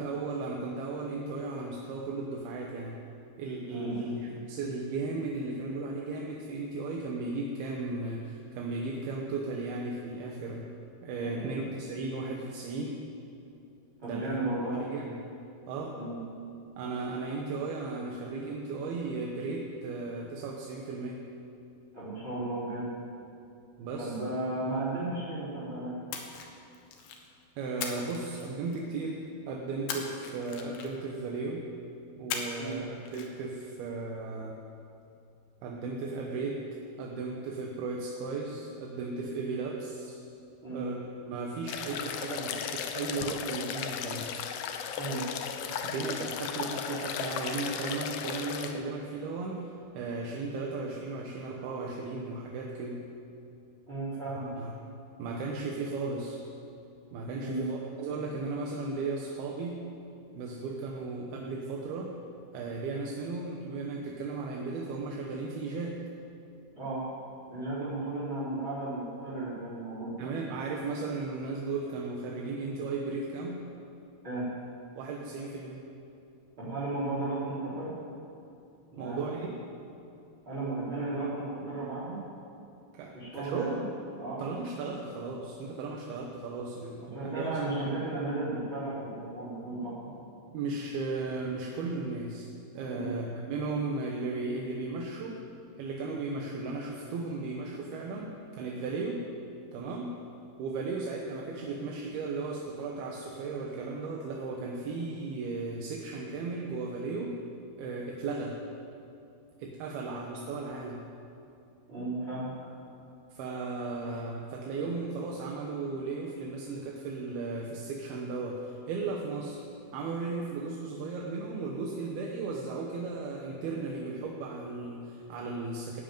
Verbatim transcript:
اول على كنت اول انطوائي على مستوى كل الدفعات يعني. ال- ال- مم. بس الجامد اللي كانوا بيقولوا عليه جامد في ان تي اي كان بيجيب كام، كان بيجيب كام توتال يعني في الاخر؟ آه، اتنين وتسعين واحد وتسعين. ده طب جامد عالي والله. جدا. اه. مم. انا انا ان تي اي انا أنا خريج ان تي اي بريد آه، تسعة وتسعين في المية. طب ما شاء الله جامد. طب بس آه، ما قدمتش ليه مثلا زمان؟ آه، بص قدمت كتير، قدمت في آه، قدمت في فاليو، مم. وقدمت في آه، قدمت في ابريد، قدمت في برايت سكايز، قدمت في ايبي لابس. مم. آه، ما فيش اي حاجه، ما خدتش اي رقم منهم خالص. مم. بيبقى احنا احنا احنا عاوزين الكلام الكلام اللي انا بكلمك فيه دون آه، ألفين وتلاتة وعشرين و20 اربعة وعشرين وحاجات كده. مم. فاهم. ما ما كانش فيه خالص، ما كانش فيه مم. خالص. عايز اقول لك ان انا مثلا ليا اصحابي، بس دول كانوا قبل بفتره. آه، ليا ناس منهم بما انك بتتكلم على امبيدد فهم شغالين في ايجاد. اه، الجهاز المفروض انها من اعلى السالاريز يعني الموجودة. تمام. عارف مثلا ان الناس دول كانوا خريجين ان تي اي بريد كام؟ كام؟ واحد وتسعين في المية. طب هل الموضوع ده برضه مستقر موضوع معاهم؟ ايه؟ هل الدنيا دلوقتي مستقرة معاهم في ك- الشغل يعني؟ كشغل. اه. طالما اشتغلت خلاص، انت طالما اشتغلت خلاص بس ما هي بتكلم عن اصلا الشركات الامبيدد بالفعل في الحكومة المفروض صح؟ مش مش كل الناس. مم. آه، منهم اللي بي اللي بيمشوا، اللي كانوا بيمشوا اللي انا شفتهم بيمشوا فعلا كانت فاليو. تمام. وفاليو ساعتها ما كانتش بتمشي كده اللي هو استقرار تعسفيه والكلام دوت، لا هو كان في سيكشن كامل جوه فاليو آه، اتلغى، اتقفل على مستوى العالم. مم. فاهم. ف... فتلاقيهم خلاص عملوا لي اوف للناس اللي كانت في ال... في السكشن دوت، الا في مصر عملوا لي اوف لجزء صغير منهم، والجزء الباقي وزعوه كده انترنالي بالحب على ال... على السكاشن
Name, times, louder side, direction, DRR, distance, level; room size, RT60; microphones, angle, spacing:
voice 1, 0.0-3.0 3.4-10.7 11.0-13.0 14.0-14.3 14.7-15.2 15.7-16.0 16.8-21.3 23.8-24.3 27.6-31.7 32.2-34.6 35.6-36.7 37.0-40.2 40.7-41.0 41.3-44.2 45.8-53.1 54.3-54.7 55.2-56.4 57.1-59.8 60.4-62.2 62.5-66.0 70.2-73.7 74.9-75.9 79.0-79.6 82.9-83.8 84.4-87.7 90.5-92.5 92.7-95.4 95.8-99.3 99.7-100.2 100.6-107.3 107.8-108.6 109.6-111.1 113.3-119.6 119.9-126.0, right 3 dB, 80° right, 0 dB, 3.0 m, -35 dB
voice 2, 3.7-4.0 11.2-11.5 14.0-14.7 15.9-16.2 21.9-22.9 24.0-25.9 32.5-32.8 40.6-40.8 45.0-45.2 53.9-54.5 57.4-57.6 66.7-67.0 67.5-70.1 74.2-74.4 76.6-77.9 78.9-79.3 80.5-82.2 83.1-83.8 84.2-84.4 87.1-90.1 92.9-93.1 111.9-112.5, right 2 dB, 30° right, -10 dB, 4.8 m, -34 dB
Splash splatter, 26.1-27.3 27.8-29.0 29.9-31.2 32.3-32.8 33.1-33.3, left 6 dB, 85° left, 3.5 m, -38 dB
sound 1, 41.7-48.7, left 7 dB, 70° left, 2.2 m, -36 dB
14.5 x 10.5 x 9.2 m, 2.7 s
omnidirectional pair, 4.5 m